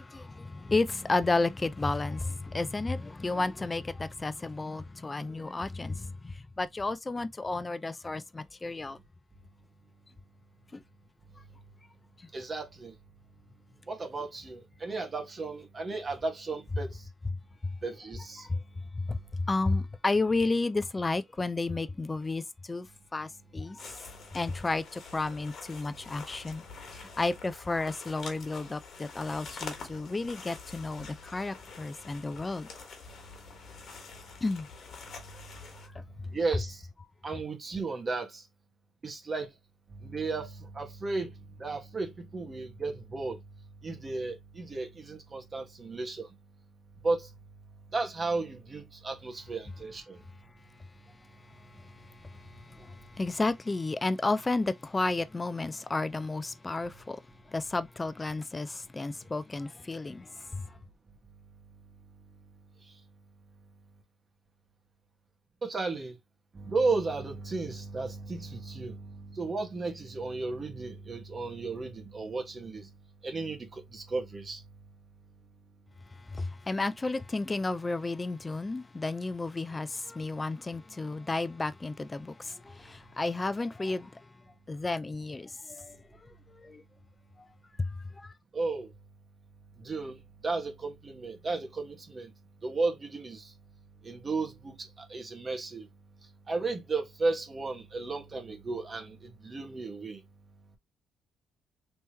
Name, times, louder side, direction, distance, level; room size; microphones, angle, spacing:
voice 1, 0.0-9.0 10.7-10.8 17.6-17.7 18.4-18.6 19.0-22.9 23.1-24.1 24.3-26.6 26.9-32.7 34.4-34.7 35.9-36.0 51.7-57.2 57.5-60.8 76.1-84.2 84.7-86.0 86.5-86.8 87.8-88.3, left 3 dB, 20° left, 0.4 m, -32 dB
voice 2, 12.3-12.9 13.9-17.0 17.8-18.5 36.3-36.8 37.2-38.4 39.0-39.5 40.0-41.3 41.6-43.4 43.8-46.3 47.0-47.3 47.9-50.2 65.6-66.1 66.5-72.9 73.2-74.6 88.5-88.9 89.8-92.3 92.6-93.5 94.0-95.9 96.5-100.2, right 3 dB, 35° right, 1.1 m, -34 dB
sound 1, 23.8-35.9, left 5 dB, 60° left, 1.4 m, -46 dB
3.4 x 3.0 x 2.8 m
cardioid pair, 90°, 0 cm